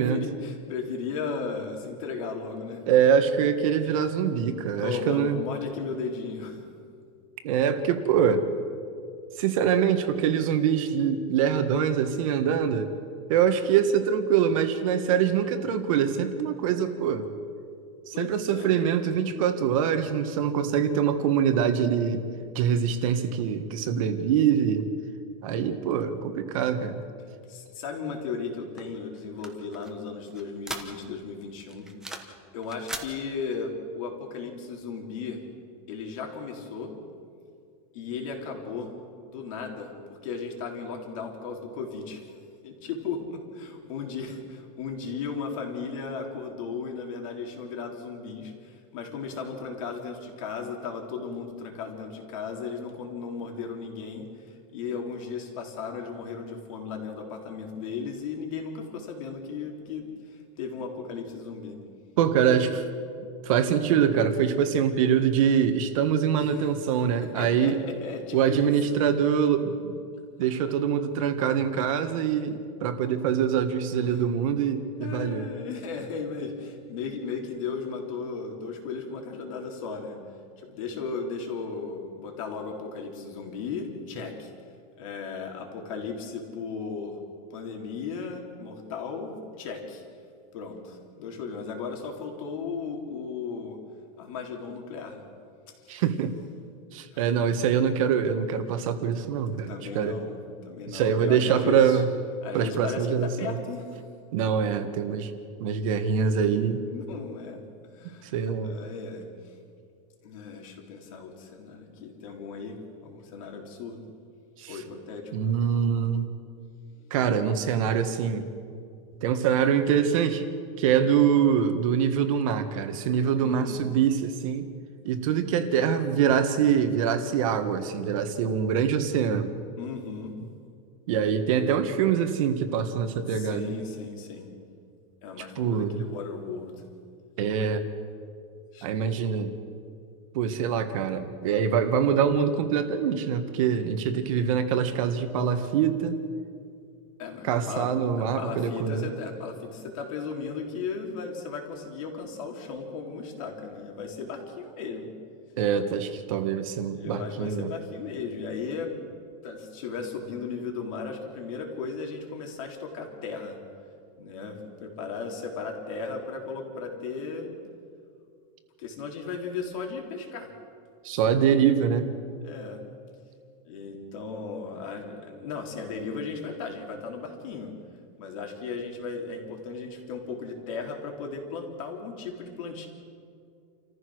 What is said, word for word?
Preferia se entregar logo, né? É, acho que eu ia querer virar zumbi, cara. Acho que eu não. Morde aqui meu dedinho. É, porque, pô, sinceramente, com aqueles zumbis lerdões assim andando, eu acho que ia ser tranquilo, mas nas séries nunca é tranquilo, é sempre uma coisa, pô. Sempre é sofrimento vinte e quatro horas, você não consegue ter uma comunidade ali de resistência que, que sobrevive. Aí, pô, é complicado, cara. Sabe uma teoria que eu tenho, eu desenvolvi lá nos anos dois mil e vinte, dois mil e vinte e um? Eu acho que o apocalipse zumbi, ele já começou e ele acabou do nada, porque a gente estava em lockdown por causa do Covid. Tipo, um dia, um dia uma família acordou e na verdade eles tinham virado zumbis. Mas como eles estavam trancados dentro de casa, estava todo mundo trancado dentro de casa, eles não, não morderam ninguém. E alguns dias se passaram, eles morreram de fome lá dentro do apartamento deles e ninguém nunca ficou sabendo que, que teve um apocalipse zumbi. Pô, cara, acho que faz sentido, cara. Foi tipo assim, um período de estamos em manutenção, né? Aí é, tipo o administrador deixou todo mundo trancado em casa e para poder fazer os ajustes ali do mundo e, e valeu. É, meio, meio que Deus matou dois coelhos com uma cajadada só, né? Tipo, deixa eu, deixa eu botar logo o apocalipse zumbi, check. É, apocalipse por pandemia mortal, check. Pronto, dois problemas. Agora só faltou o, o Armagedon nuclear. É, não, isso aí eu não quero, eu não quero passar por isso não, cara. Também cara não, também isso aí eu vou deixar para para as próximas gerações. Não, é, tem umas, umas guerrinhas aí. Não é. Sei não. É, é. É, deixa eu pensar outro cenário aqui. Tem algum aí? Algum cenário absurdo? Ou hipotético? Hum, cara, num cenário assim. Tem um cenário interessante, que é do, do nível do mar, cara. Se o nível do mar subisse assim, e tudo que é terra virasse, virasse água, assim, virasse um grande oceano. E aí tem até uns filmes assim que passam nessa pegada. Sim, sim, sim. É uma tipo, daquele Waterworld. É. Aí imagina, pô, sei lá, cara. E aí vai, vai mudar o mundo completamente, né? Porque a gente ia ter que viver naquelas casas de palafita, é, caçar no mar pra poder comer. Você tá, palafita você tá presumindo que vai, você vai conseguir alcançar o chão com alguma estaca, né? Vai ser barquinho mesmo. É, acho que talvez vai ser um barquinho. Eu acho que vai ser barquinho mesmo. E aí, se estiver subindo o nível do mar, acho que a primeira coisa é a gente começar a estocar terra, né? Preparar, separar terra para ter, porque senão a gente vai viver só de pescar. Só a deriva, né? É. Então, a... não, assim, a deriva a gente vai estar, a gente vai estar no barquinho, mas acho que a gente vai, é importante a gente ter um pouco de terra para poder plantar algum tipo de plantio.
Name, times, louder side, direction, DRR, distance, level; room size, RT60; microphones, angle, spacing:
voice 1, 0.0-2.8 3.2-3.5 3.8-3.9 4.8-6.6 18.1-19.1 27.5-31.9 32.5-35.4 35.9-36.9 37.9-38.9 39.2-61.8 66.3-66.7 67.2-68.7 74.1-74.2 75.0-80.2 80.6-84.5 85.0-87.2 87.5-90.0 90.5-93.8 94.2-95.2 95.8-95.9 97.1-97.3 99.7-102.0 102.4-104.1 104.6-104.8 106.9-107.6 107.9-108.3 108.6-109.3 110.2-114.1 114.7-115.3 117.0-117.1 123.4-123.9 129.8-130.3 133.3-134.5 135.2-136.8 138.7-138.9 147.2-155.1 157.0-158.9 159.4-163.6 164.2-167.5 168.8-170.5 171.1-171.7 172.4-172.8 173.7-177.7 178.2-182.9, left 5 dB, 60° left, 2 dB, 3.7 m, -36 dB
voice 2, 2.9-5.4 7.4-8.5 9.4-12.9 13.3-17.3 18.1-22.2 22.6-24.9 25.4-27.0 62.2-62.8 63.5-67.8 68.3-70.0 70.4-75.5 95.9-96.3 96.9-100.2 100.9-102.1 102.5-103.6 104.3-105.3 105.6-106.8 108.2-108.7 114.6-114.8 115.3-116.3 117.1-118.5 119.2-120.4 120.8-124.7 125.0-129.5 131.1-133.7 135.6-136.0 137.4-137.8 138.8-139.5 140.3-146.2 147.4-149.1 155.6-157.7 171.0-172.1, right 8 dB, 60° right, 8 dB, 1.8 m, -24 dB
sound 1, 28.8-31.3 31.6-32.4 32.6-33.1, right 1 dB, 5° right, 1.2 m, -39 dB
29.0 x 14.5 x 6.3 m, 2.3 s
supercardioid pair, 175°, 19 cm